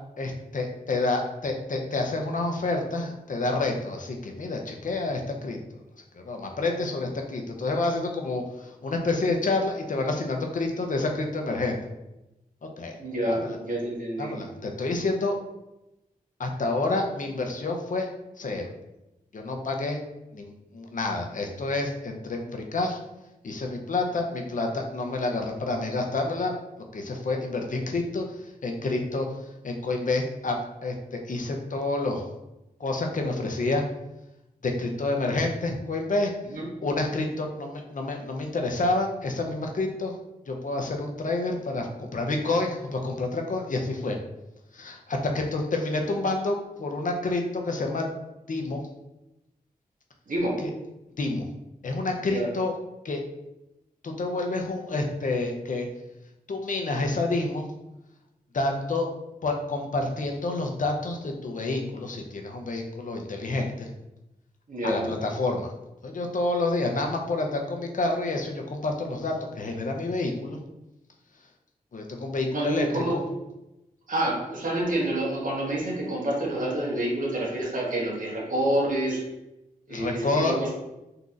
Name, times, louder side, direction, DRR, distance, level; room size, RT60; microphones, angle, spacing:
voice 1, 0.2-5.6 6.1-11.8 12.6-13.0 13.2-13.6 14.2-15.4 16.4-18.1 18.4-18.7 19.3-20.0 20.3-23.0 23.4-26.6 26.9-32.3 32.8-33.8 34.6-36.3 36.8-40.1 40.5-44.2 44.7-48.1 48.5-48.8 50.6-50.7 51.2-51.5 51.8-52.7 53.0-53.2 54.0-55.9 56.5-57.7 58.5-59.1 59.4-63.9 64.8-65.7 66.0-70.6 71.9-73.2 79.9-80.7, left 2 dB, 60° left, 2 dB, 0.6 m, -28 dB
voice 2, 13.0-14.3 36.5-36.7 50.3-50.6 52.3-52.5 64.7-65.1 72.5-73.2 74.1-79.2 79.9-80.7, right 1 dB, 60° right, -4 dB, 1.1 m, -28 dB
3.9 x 2.8 x 2.4 m, 0.94 s
cardioid pair, 45°, 15 cm